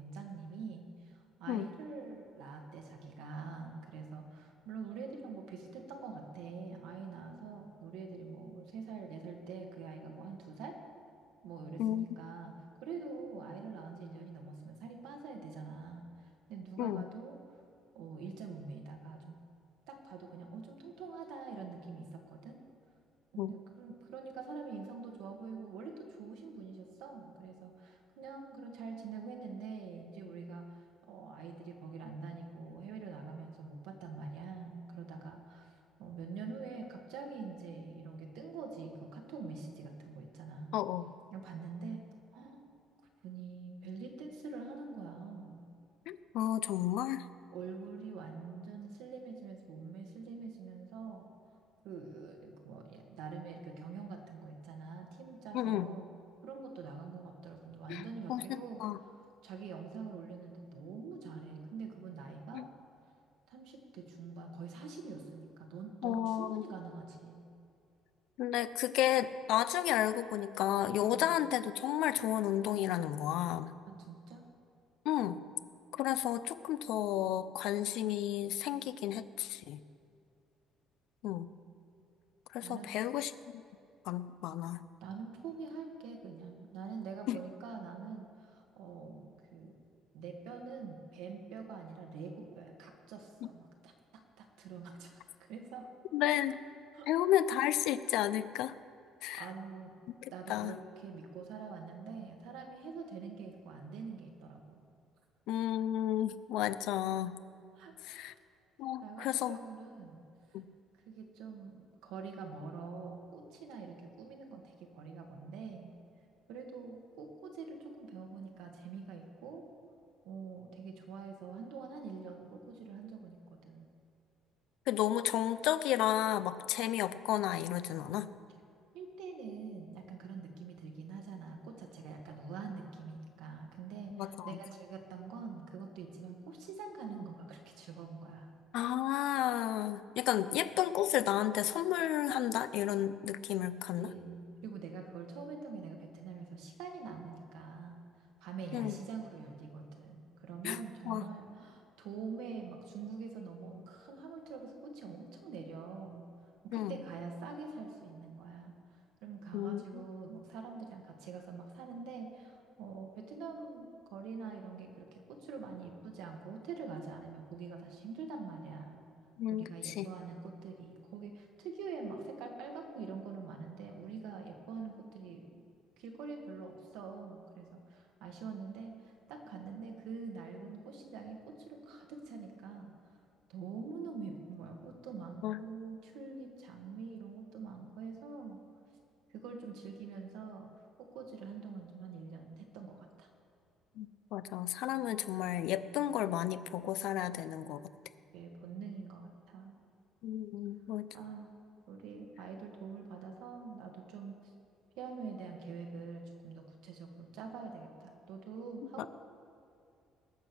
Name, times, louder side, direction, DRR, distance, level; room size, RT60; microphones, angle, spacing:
voice 1, 0.0-10.8 11.4-12.5 12.8-17.4 17.9-19.4 19.9-22.6 23.3-40.7 41.3-42.0 42.3-42.7 43.2-45.6 47.5-51.3 51.8-56.1 56.4-59.1 59.4-62.7 63.5-67.4 71.0-71.4 73.9-74.4 82.6-82.9 85.0-89.7 90.1-93.9 94.4-95.9 96.9-97.1 99.3-99.9 100.3-104.8 107.8-108.3 109.0-110.2 111.1-115.9 116.5-119.6 120.2-123.4 123.6-123.9 128.9-138.5 144.0-148.0 148.4-156.3 156.6-158.7 159.2-169.0 169.5-175.6 176.0-182.9 183.5-188.6 189.3-190.7 191.0-193.3 198.3-199.8 201.1-201.5 201.9-204.4 205.0-209.1, right 5 dB, 90° right, 3 dB, 1.9 m, -45 dB
voice 2, 40.7-41.1 46.1-47.2 55.5-55.9 57.9-58.4 58.8-59.0 62.5-62.6 66.0-66.6 68.4-73.7 75.1-75.4 75.9-79.8 81.2-81.5 82.5-83.3 84.1-84.9 87.3-87.4 96.1-96.5 97.1-98.7 99.2-99.4 100.2-100.8 105.5-107.4 108.0-108.3 108.8-109.6 110.5-110.7 124.9-128.3 134.1-134.6 138.7-144.1 148.7-149.0 150.6-150.8 151.1-151.2 156.7-157.0 159.5-160.0 169.4-170.1 185.4-185.6 194.0-197.8 200.2-201.1, left 12 dB, 75° left, 14 dB, 0.5 m, -32 dB
21.0 x 7.1 x 6.3 m, 2.5 s
cardioid pair, 155°, 0 cm